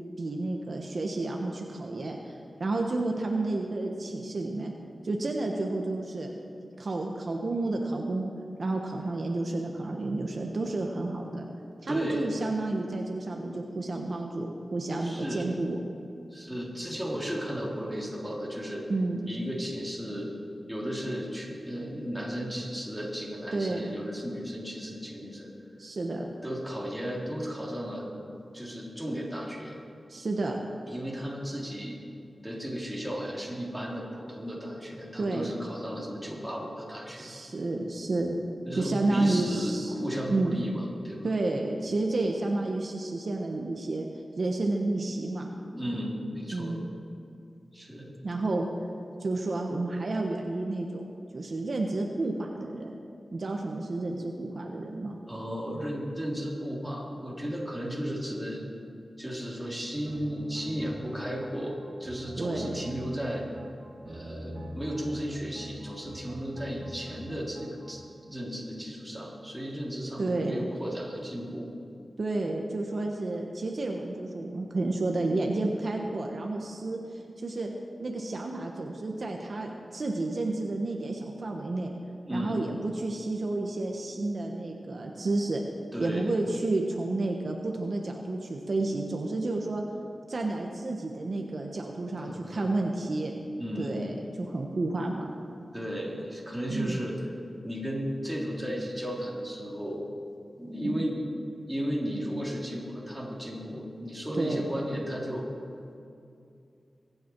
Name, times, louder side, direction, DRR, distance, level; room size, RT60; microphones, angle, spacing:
voice 1, 0.2-4.7 5.0-6.3 6.8-8.3 8.6-11.4 11.8-15.8 18.9-19.2 23.5-24.0 25.8-26.3 30.1-30.6 35.2-35.6 37.2-38.4 38.8-40.5 41.2-44.1 44.4-45.5 46.5-46.9 48.2-48.7 49.2-52.9 53.3-55.2 62.4-62.8 70.2-70.7 72.2-77.7 78.0-81.9 82.3-85.6 86.0-89.8 90.3-93.3 93.8-95.3 96.7-97.0 100.8-101.0 104.4-104.7, right 2 dB, 60° right, 1 dB, 1.2 m, -31 dB
voice 2, 11.9-12.2 15.0-15.5 16.3-18.8 19.3-20.3 20.7-25.5 26.4-28.1 28.5-29.8 30.9-32.0 32.4-37.3 38.6-41.3 45.7-46.7 47.7-48.1 55.3-58.6 59.2-63.5 64.0-71.7 82.3-82.6 85.9-86.4 92.2-92.7 93.6-94.1 95.7-97.2 97.6-100.0 100.6-105.5, equal, 5° right, -3 dB, 3.2 m, -34 dB
sound 1, 60.1-68.0, right 1 dB, 90° right, 2.5 m, -45 dB
23.0 x 9.5 x 4.6 m, 2.5 s
wide cardioid pair, 80°, 0 cm